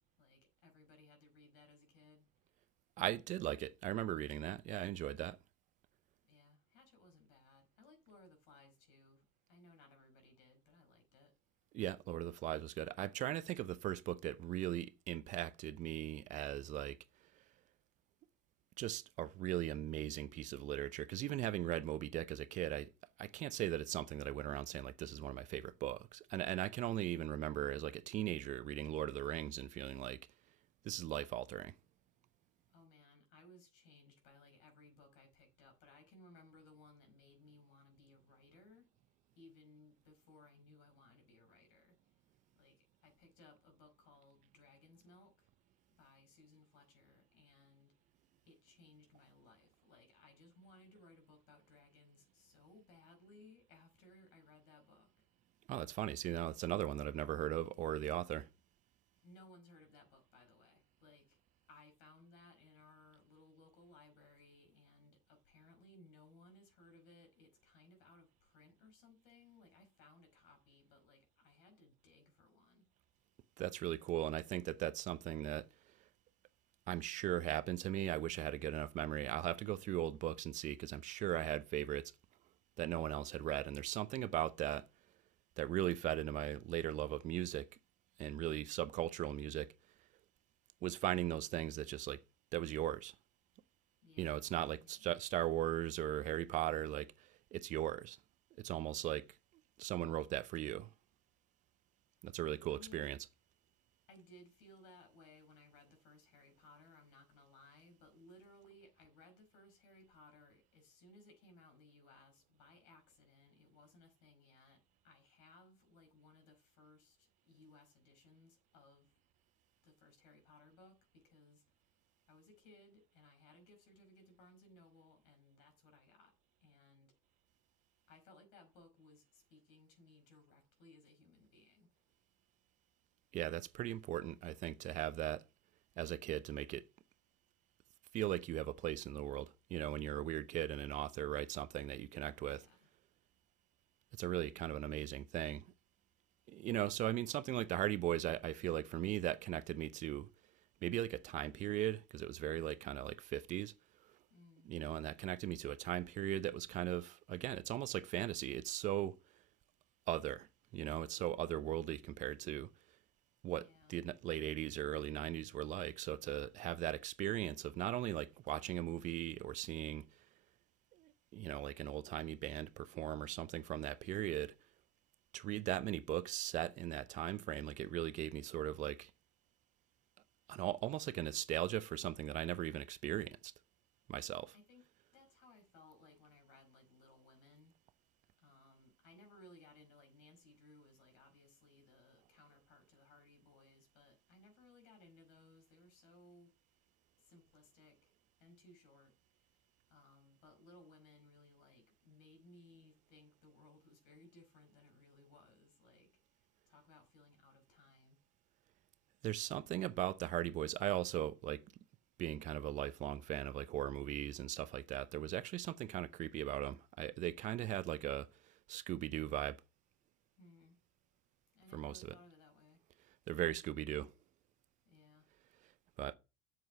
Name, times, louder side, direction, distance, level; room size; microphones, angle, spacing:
voice 1, 0.2-2.3 6.3-9.2 9.5-11.3 32.7-38.8 39.4-41.9 42.6-42.7 43.0-45.3 46.0-47.9 48.5-55.1 56.0-56.5 59.2-61.2 61.7-72.8 94.0-94.3 94.8-95.0 102.7-103.1 104.1-114.8 115.0-117.2 117.4-119.1 119.8-121.0 121.2-121.6 122.3-126.3 126.6-127.1 128.1-131.9 142.4-142.9 144.5-144.6 154.3-154.7 163.5-164.0 184.5-184.8 185.1-187.7 188.4-196.5 197.3-197.9 198.4-199.1 199.9-206.1 206.7-208.2 220.4-220.7 221.5-222.8 224.9-225.2, left 2 dB, 70° left, 5.2 m, -63 dB
voice 2, 3.0-5.4 11.7-17.0 18.8-22.9 23.2-30.2 30.8-31.7 55.7-58.5 73.6-75.7 76.9-82.1 82.8-84.9 85.6-87.7 88.2-89.7 90.8-92.2 92.5-93.1 94.2-97.1 97.5-98.2 98.6-99.3 99.8-100.9 102.2-103.2 133.3-135.4 136.0-136.8 138.1-142.6 144.2-145.6 146.5-150.3 150.8-153.7 154.7-159.1 160.1-160.5 160.7-162.7 163.4-170.1 171.0-174.5 175.3-179.1 180.5-183.5 184.1-184.5 209.2-211.6 212.2-218.3 218.7-219.6 221.7-222.1 223.3-224.1 226.0-226.1, right 13 dB, 45° right, 0.7 m, -38 dB
7.8 x 7.7 x 5.8 m
supercardioid pair, 100°, 17 cm